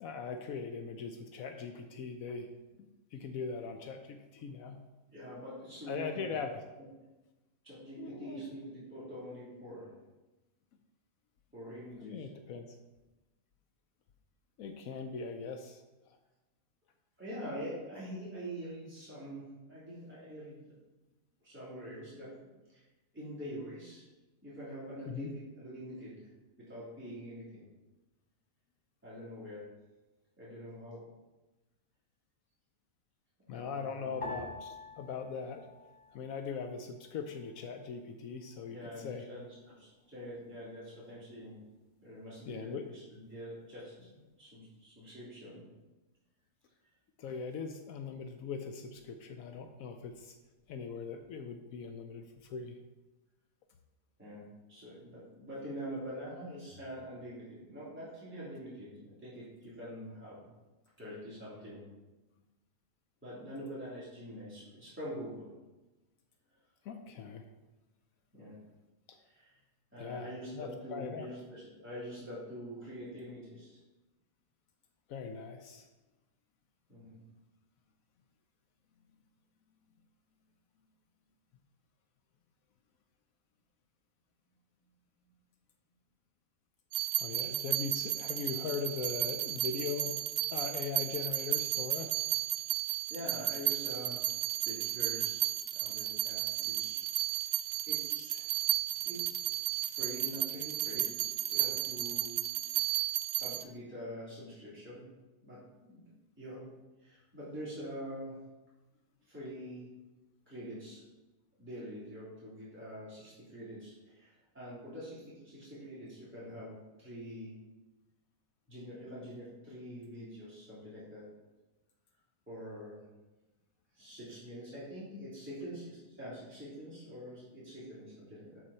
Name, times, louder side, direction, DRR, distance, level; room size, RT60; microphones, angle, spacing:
voice 1, 0.0-2.5 2.8-4.8 5.9-6.6 8.0-8.4 12.0-12.8 14.6-15.8 16.1-16.2 25.1-25.3 33.5-35.7 36.1-39.3 42.5-42.9 47.2-50.4 50.7-52.8 66.8-67.4 69.1-69.2 70.0-71.3 75.1-75.9 87.2-90.2 90.5-92.1, left 5 dB, 80° left, 6 dB, 1.1 m, -40 dB
voice 2, 5.1-6.3 7.6-9.9 11.5-12.3 17.2-20.7 21.4-22.3 22.7-22.8 23.1-24.0 24.4-26.3 26.6-27.7 29.0-29.7 30.4-31.1 33.5-34.5 38.7-41.6 42.0-45.7 54.2-60.5 61.0-61.9 63.2-65.5 68.3-68.6 69.2-69.5 69.9-73.8 76.9-77.2 93.1-94.3 94.7-97.1 97.9-98.5 99.0-99.3 99.7-102.4 103.4-105.1 105.4-106.0 106.4-106.7 107.0-108.4 109.3-109.9 110.5-111.0 111.6-117.5 118.7-121.2 122.5-123.0 123.9-128.6, equal, 10° right, -10 dB, 3.1 m, -45 dB
sound 1, 34.2-36.7 37.0-37.9 38.5-38.9, left 3 dB, 25° left, 1.1 m, -47 dB
sound 2, 86.9-103.6, right 13 dB, 85° right, 1.1 m, -34 dB
11.5 x 4.7 x 4.3 m, 1.1 s
omnidirectional pair, 1.4 m